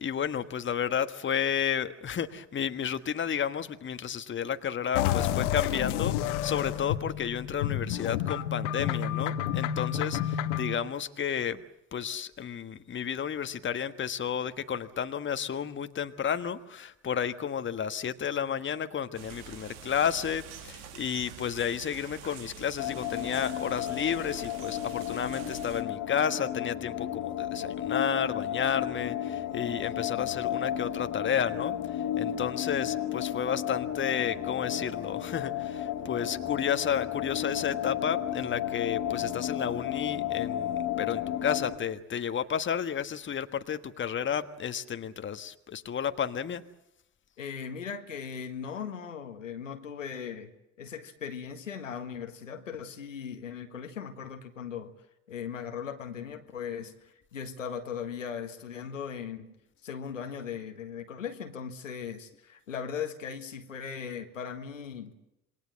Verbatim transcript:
Y bueno, pues la verdad fue mi, mi rutina, digamos, mientras estudié la carrera, pues fue cambiando, sobre todo porque yo entré a la universidad con pandemia, ¿no? Entonces, digamos que pues em, mi vida universitaria empezó de que conectándome a Zoom muy temprano, por ahí como de las siete de la mañana cuando tenía mi primer clase. Y pues de ahí seguirme con mis clases, digo, tenía horas libres y pues afortunadamente estaba en mi casa, tenía tiempo como de desayunar, bañarme y empezar a hacer una que otra tarea, ¿no? Entonces, pues fue bastante, ¿cómo decirlo? Pues curiosa, curiosa esa etapa en la que pues estás en la uni, en, pero en tu casa. ¿Te, te llegó a pasar? ¿Llegaste a estudiar parte de tu carrera este, mientras estuvo la pandemia? Eh, mira que no, no, eh, no tuve esa experiencia en la universidad, pero sí en el colegio. Me acuerdo que cuando eh, me agarró la pandemia, pues yo estaba todavía estudiando en segundo año de, de- de colegio. Entonces la verdad es que ahí sí fue para mí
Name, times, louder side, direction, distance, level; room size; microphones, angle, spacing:
voice 1, 0.0-11.6 11.9-46.6, left 8 dB, 30° left, 1.5 m, -32 dB
sound 1, 4.9-10.7, left 11 dB, 70° left, 1.4 m, -30 dB
sound 2, 19.1-25.8, right 7 dB, 70° right, 2.3 m, -46 dB
sound 3, 22.8-41.8, left 11 dB, 55° left, 2.2 m, -33 dB
voice 2, 47.4-50.5 50.8-54.9 55.3-59.5 59.8-65.1, left 7 dB, 90° left, 1.7 m, -38 dB
27.5 x 21.5 x 7.7 m
hypercardioid pair, 65°, 37 cm